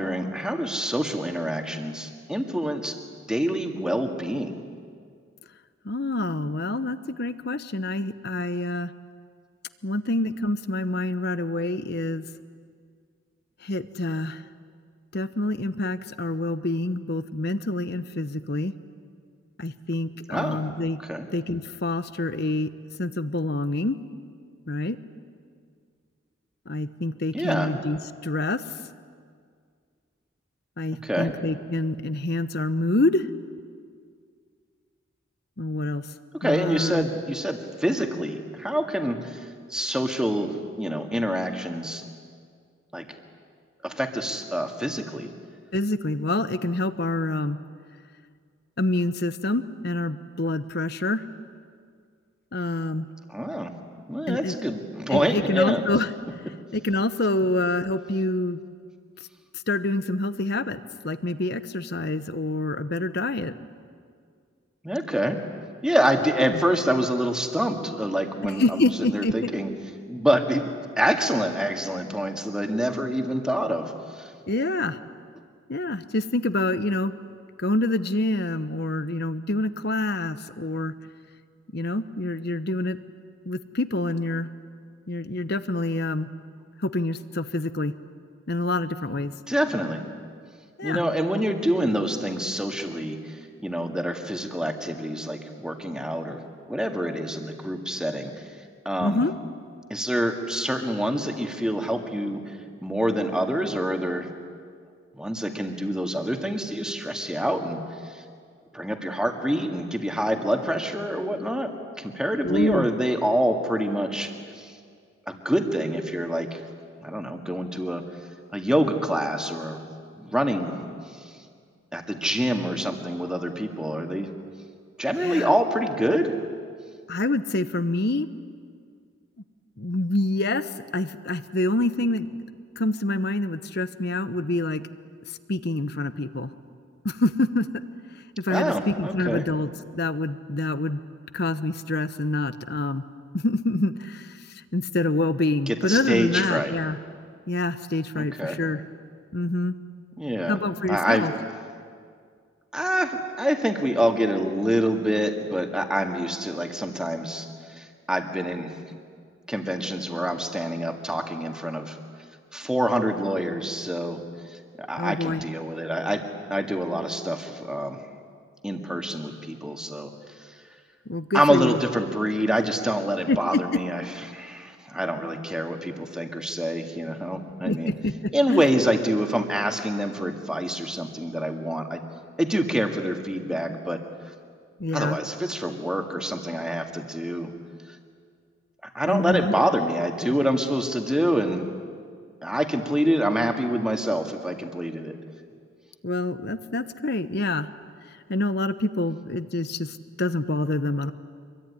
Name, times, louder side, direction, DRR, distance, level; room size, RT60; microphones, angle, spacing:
voice 1, 0.0-3.0 3.3-4.6 20.3-20.6 21.0-21.3 27.3-27.7 31.0-31.3 36.4-39.4 39.7-42.1 42.9-43.1 43.8-45.3 53.3-53.7 54.1-55.8 64.8-65.4 65.8-69.7 70.1-70.7 71.0-74.3 89.5-90.0 90.8-96.4 96.7-98.3 98.9-99.2 99.9-102.4 102.8-104.3 105.2-107.8 108.7-111.7 112.0-114.3 114.6-114.7 115.3-116.6 117.0-118.0 118.5-119.9 120.2-120.8 121.9-124.3 125.0-126.3 138.5-139.5 145.7-146.7 148.1-148.6 150.2-150.6 150.9-151.3 152.7-157.5 157.8-158.8 159.5-162.0 162.5-164.2 164.8-168.0 168.6-170.1 171.3-177.9 178.3-182.0 182.4-184.0 184.9-187.5 188.9-191.7 192.4-195.1, equal, 5° right, 4 dB, 1.9 m, -26 dB
voice 2, 5.8-8.9 9.8-12.2 13.6-14.4 15.1-18.7 19.6-21.0 21.3-22.7 23.0-24.0 24.7-25.0 26.7-28.6 30.8-33.3 35.6-36.1 36.4-37.0 45.7-47.6 48.8-51.2 52.5-53.1 54.3-54.6 55.1-56.1 56.7-58.6 59.7-63.5 66.4-66.6 68.6-69.5 74.5-75.0 75.7-77.1 77.6-80.9 81.7-83.0 83.5-84.5 85.1-86.3 86.8-87.9 88.5-89.3 90.8-91.0 99.0-99.3 112.4-112.9 125.2-125.5 127.1-128.3 129.8-132.4 132.8-134.8 135.5-136.5 137.0-137.7 138.4-141.0 141.3-143.0 143.3-144.3 144.7-147.0 147.5-148.8 149.3-149.7 150.5-151.3 165.0-165.4 171.1-171.8 173.3-173.6 177.6-178.7 184.8-185.2 189.1-189.5 196.0-197.7 198.3-201.1, left 2 dB, 50° left, 13 dB, 1.0 m, -26 dB
26.0 x 22.5 x 9.9 m, 2.1 s
head